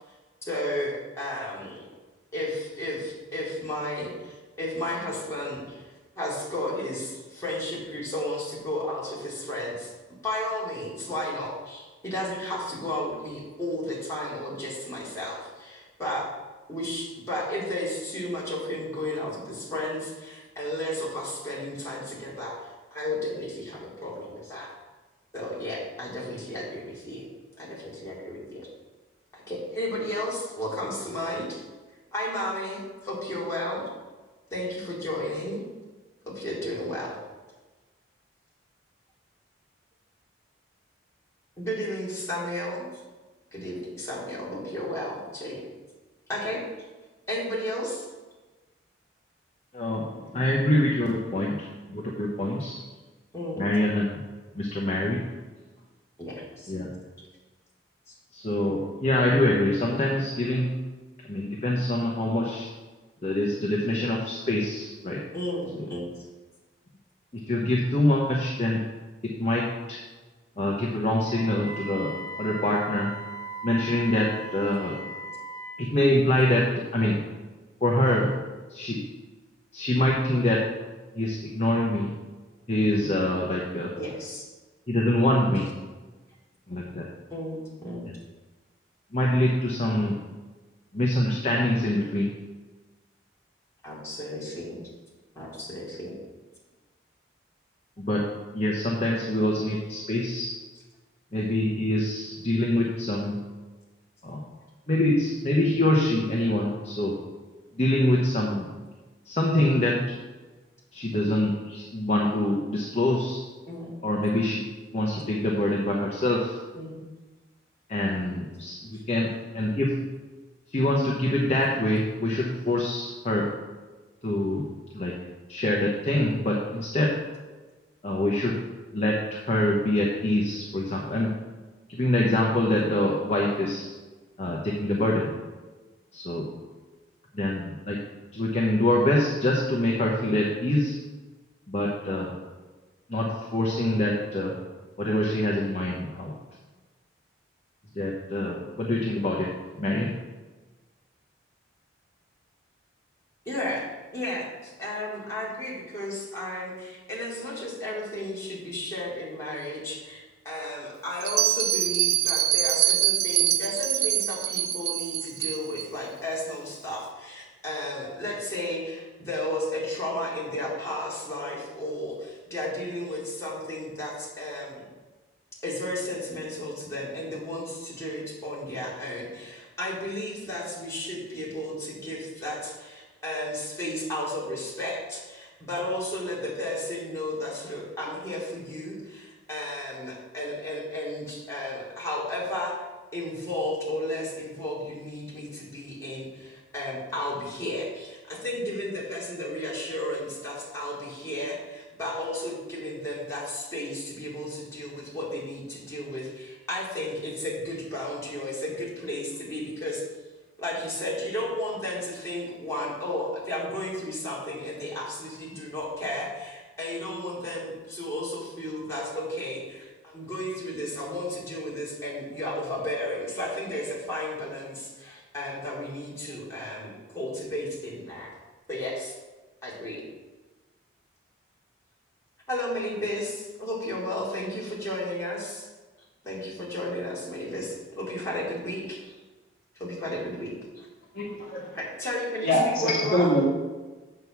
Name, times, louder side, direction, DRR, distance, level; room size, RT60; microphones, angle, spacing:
voice 1, 0.5-1.9 2.3-5.8 6.2-9.9 10.2-16.3 16.7-24.7 25.3-27.2 27.6-28.7 29.3-31.6 32.1-33.9 34.5-35.6 36.3-37.2 41.6-42.9 43.5-45.6 46.3-46.6 47.3-48.0 53.3-53.7 56.2-56.7 65.3-66.1 84.0-84.4 87.3-88.1 93.8-94.8 95.4-96.2 113.7-113.9 116.7-117.0 118.9-119.0 153.5-153.8 154.1-174.9 175.6-192.7 193.1-210.0 210.6-228.3 228.7-229.1 229.6-230.0 232.5-235.7 236.2-239.2 239.8-240.9 241.7-243.3, left 1 dB, 15° left, -6 dB, 2.5 m, -33 dB
voice 2, 49.7-52.8 53.6-54.2 54.5-55.2 56.7-56.9 58.3-60.7 61.3-62.7 63.2-65.2 65.8-65.9 67.3-68.8 69.2-69.6 69.9-70.0 70.6-73.1 73.6-75.0 75.8-76.6 76.9-77.2 77.8-78.3 78.7-79.0 79.7-80.6 81.2-82.1 82.7-83.9 84.9-85.7 86.7-87.1 89.1-90.2 90.9-92.3 98.1-98.2 98.5-100.5 101.3-103.4 104.2-104.4 104.9-107.2 107.8-108.7 109.3-109.9 110.9-113.4 114.0-114.6 114.9-116.6 117.9-119.3 119.5-119.9 120.7-123.4 124.2-124.7 124.9-125.1 125.5-127.1 128.0-128.5 128.9-131.3 131.9-133.9 134.4-135.3 136.1-136.5 137.3-138.0 138.3-140.9 141.7-142.3 143.1-143.3 143.5-144.5 145.0-146.3 147.9-149.5 149.7-150.1, left 1 dB, 35° left, -2 dB, 1.0 m, -25 dB
Wind instrument woodwind instrument, 71.2-75.8, right 1 dB, ahead, 1.3 m, -39 dB
Bell, 161.2-165.8, right 12 dB, 65° right, 0.4 m, -24 dB
voice 3, 241.1-241.7 242.4-243.4, left 1 dB, 55° left, -2 dB, 1.5 m, -24 dB
7.7 x 4.7 x 7.0 m, 1.2 s
head